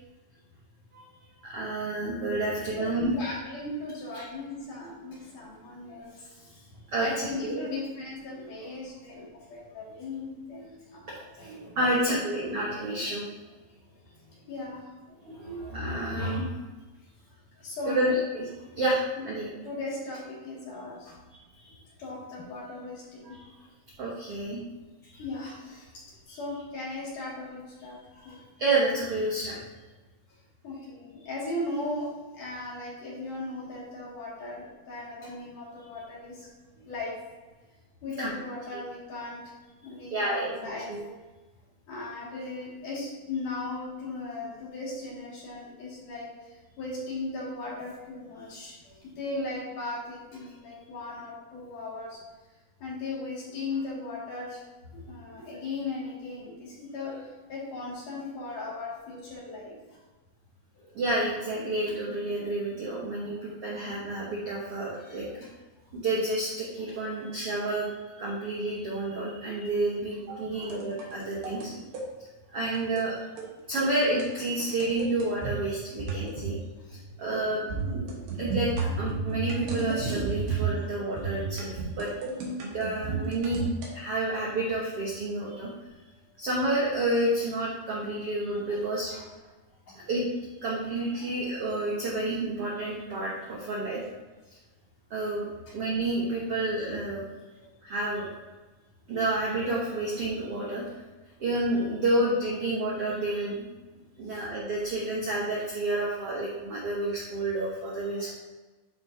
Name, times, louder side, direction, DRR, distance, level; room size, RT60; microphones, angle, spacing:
voice 1, 1.4-3.1 4.1-4.2 6.9-7.1 7.4-7.6 11.1-13.2 15.2-16.5 17.9-18.5 18.8-19.0 19.2-19.5 21.6-21.7 23.2-23.4 24.0-24.6 25.0-25.2 28.6-29.6 38.2-38.3 38.7-38.8 40.1-41.0 60.9-65.3 65.9-67.9 68.2-71.7 72.5-73.1 73.7-76.6 76.9-78.7 79.0-82.1 82.6-83.6 83.9-85.7 86.4-89.1 90.1-90.2 90.6-94.0 95.1-95.5 95.7-97.3 97.8-98.3 99.1-100.8 101.4-103.6 104.2-108.3, right 2 dB, 85° right, -6 dB, 1.3 m, -29 dB
voice 2, 3.1-6.6 6.9-11.0 11.8-12.2 14.5-14.9 17.6-18.0 19.2-19.3 19.6-21.2 22.0-23.4 25.2-28.4 30.6-36.5 36.9-37.1 38.0-39.5 39.8-40.9 41.9-52.2 52.8-54.6 54.9-60.0 60.7-60.9 65.4-65.5 67.1-67.2 67.6-67.7 70.5-70.8 85.5-85.6 88.7-89.2 89.9-90.0 95.7-95.8 104.3-104.4 108.2-108.3, left 2 dB, 55° left, -6 dB, 3.4 m, -38 dB
sound 1, 70.6-72.1 72.7-73.1 73.4-73.5 73.8-73.9 74.2-75.6 76.0-76.6 76.8-77.1 77.7-80.8 81.2-83.9, right 4 dB, 65° right, 2.7 m, -32 dB
12.0 x 4.8 x 2.7 m, 1.2 s
omnidirectional pair, 4.7 m